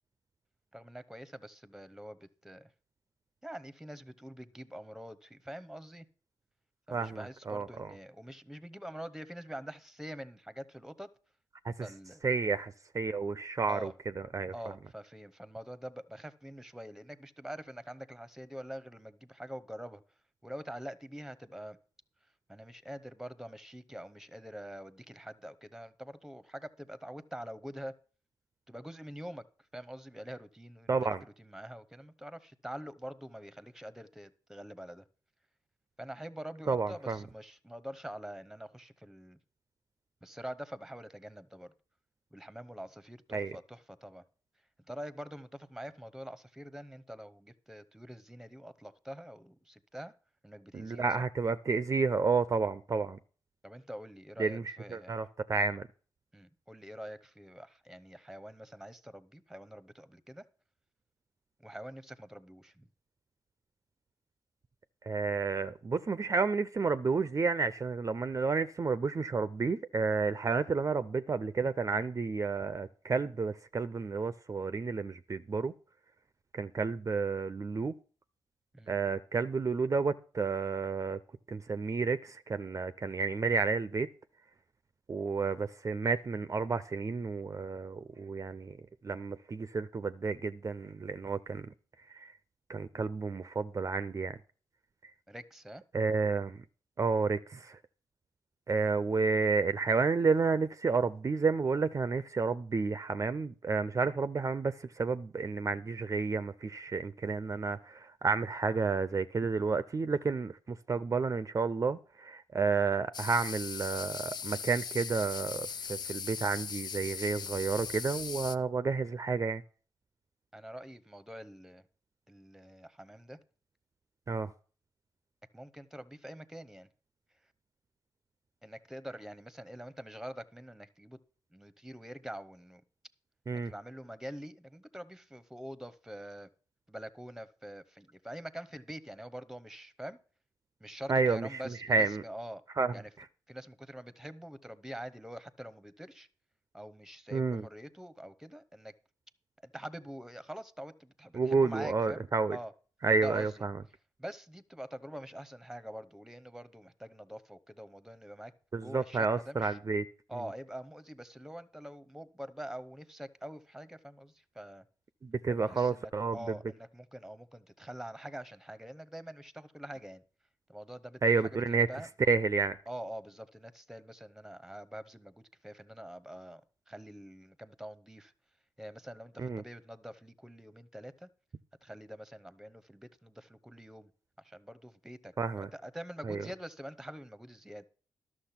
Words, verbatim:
رغم انها كويسة بس ب- اللي هو بت يعني في ناس بتقول بتجيب امراض في، فاهم قصدي؟ فمش فاهمك، بحس اه برضو اه. ان، ومش مش بتجيب امراض، هي في ناس بيبقى عندها حساسية من حاجات في القطط. فال حساسية حساسية والشعر اه وكده، ايوه اه فاهمك. ففي فالموضوع ده ب- بخاف منه شويه، لانك مش تبقى عارف انك عندك الحساسيه دي ولا لا غير لما تجيب حاجه وتجربها. ولو اتعلقت بيها هتبقى، ما انا مش قادر برضه امشيكي او مش قادر اوديكي لحد او كده. انت برضه حاجه بتبقى اتعودت على وجودها، تبقى جزء من يومك، فاهم قصدي؟ بيبقى ليها روتين ويبقى ليك طبعا. روتين معاها وكده، ما بتعرفش التعلق برضه ما بيخليكش قادر ت- تتغلب على ده. فانا احب اربي طبعا قطه، بس فاهم. مش ما اقدرش على ان انا اخش في ال... في الصراع ده، فبحاول اتجنب ده برضه. والحمام والعصافير تحفه ايوه. تحفه طبعا. انت رايك برضه متفق معايا في موضوع العصافير ده، ان انت لو جبت طيور الزينه دي واطلقتها او سبتها انك بتاذيها، لا، صح؟ هتبقى بتأذيها، اه طبعا طبعا. طب انت قول لي ايه لان رايك مش في، هتعرف تتعامل. مم. قول لي ايه رايك في ح- يعني حيوان مثلا عايز تربيه، حيوان ربيته قبل كده، وحيوان نفسك ما تربيهوش. آه بص، مفيش حيوان من نفسي مربيهوش دي، يعني عشان لو انا لو انا نفسي مربيهوش مش هربيه. آه الحيوانات اللي انا ربيتها قبل كده كان عندي آه كلب، بس كلب من اللي هو الصغيرين اللي مش بيكبروا. كان كلب آه لولو. مم. آه كلب اللولو دوت، آه كنت مسميه ريكس. كان كان يعني مالي عليا البيت. وبس مات من أربع سنين، و... ويعني لما بتيجي سيرته بتضايق جدا، لأن هو كان كان كلبه المفضل عندي يعني. ريكس، ها؟ اه. آه، ريكس. آه والحيوان اللي انا نفسي اربيه زي ما بقول لك، انا نفسي اربي حمام. آه مش عارف اربي حمام بس بسبب ان ما عنديش غيه، ما فيش امكانيه ان انا اعمل حاجه زي كده دلوقتي، لكن مستقبلا ان شاء الله آه هعمل آه مكان كده في, في البيت عندي زي غيه صغيره كده، و- واجهز الحاجه يعني. انا رايي في موضوع ال- الحمام ده، اه. انك ممكن تربيه في اي مكان يعني. انك تقدر يعني مثلا ايه، لو انت مش غرضك منه انك تجيبه انه يطير ويرجع، وانه انك امم. تبقى عامل له مجال ليه، انك ممكن تربيه في في اوضه، في في بلكونه، في في, في اي مكان في البيت يعني. هو برضه هو مش فاهم، مش شرط ايوه، طيران، مش بس مش في ناس ك... هام. اه فاهم. يعني في, في ناس من كتر ما بتحبه بتربيه عادي، اللي هو حتى لو ما بيطيرش او مش سايب له امم. حريته او كده، انك انت حاببه خلاص، اتعودت بتحب بتحبه وجوده، معاك، اه فاهم؟ اتعود. اه فده ايوه ايوه قصدي. فاهمك. بس دي بتبقى تجربة مش احسن حاجة برضو، لان برضو محتاج نظافة وكده، وموضوع انه يبقى معاك جوه بالظبط، الشقة ده هيأثر على مش، البيت. اه هيبقى مؤذي. بس اللي هو انت لو مجبر بقى او نفسك قوي في حاجة، فاهم قصدي؟ ف بتبقى فبحس خلاص، انك اه ب- اه بت... انك ممكن او ممكن تتخلى عن حاجة عشان حاجة، لانك دايما مش هتاخد كل حاجة يعني. الموضوع ده بت... ايوه، حاجة بتقول ان هي بتحبها. تستاهل يعني. اه اه بالظبط، انها تستاهل مثلا ان انا ببذل مجهود كفايه في ان انا ابقى اخلي المكان بتاعه نظيف. يعني مثلا لو انت في امم. الطبيعي بتنظف ليه كل يومين ثلاثه، هتخلي ده مثلا عم بيعمله في البيت تنظف له كل يوم، عشان برضه في بيتك فهت- فاهمك. هتعمل مجهود ايوه. زياده، بس تبقى انت حابب المجهود الزياده.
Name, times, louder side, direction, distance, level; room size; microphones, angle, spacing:
voice 1, 0.7-2.7 3.4-6.0 6.9-11.1 11.8-12.2 13.7-13.9 14.5-20.0 20.4-21.8 22.5-28.0 28.7-29.4 29.7-30.9 31.4-35.0 36.0-39.4 40.2-41.7 42.3-44.2 44.9-50.1 50.4-51.2 53.6-55.1 56.3-60.5 61.6-62.9 78.7-79.0 95.3-95.8 120.5-121.8 122.3-123.4 125.5-126.9 128.6-131.2 131.5-132.8 133.6-136.5 136.9-140.2 140.8-142.6 142.9-143.1 143.5-146.3 146.7-148.9 149.6-152.2 152.5-152.7 153.2-153.6 154.2-158.5 158.8-159.8 160.3-164.9 165.5-170.2 170.7-171.6 171.9-172.1 172.9-176.6 176.9-178.3 178.8-181.3 181.8-184.1 184.4-187.8, equal, 5° right, 0.8 m, -45 dB
voice 2, 6.9-7.9 11.6-11.7 12.2-14.5 30.9-31.2 36.7-37.2 43.3-43.5 50.7-53.2 54.4-55.9 65.0-75.7 76.5-77.9 78.9-81.2 81.5-84.1 85.1-88.8 89.0-91.7 92.1-92.3 92.7-94.4 95.9-96.6 97.0-97.8 98.7-119.6 124.3-124.5 133.5-133.7 141.1-142.2 142.8-143.3 147.3-147.7 151.3-152.6 153.0-153.8 158.7-160.1 165.2-166.6 171.2-171.9 172.3-172.8 179.4-179.6 185.4-185.7 186.2-186.5, right 4 dB, 35° right, 0.5 m, -31 dB
sound 1, 113.1-118.6, left 6 dB, 55° left, 0.5 m, -39 dB
11.5 x 6.3 x 5.8 m
cardioid pair, 55°, 9 cm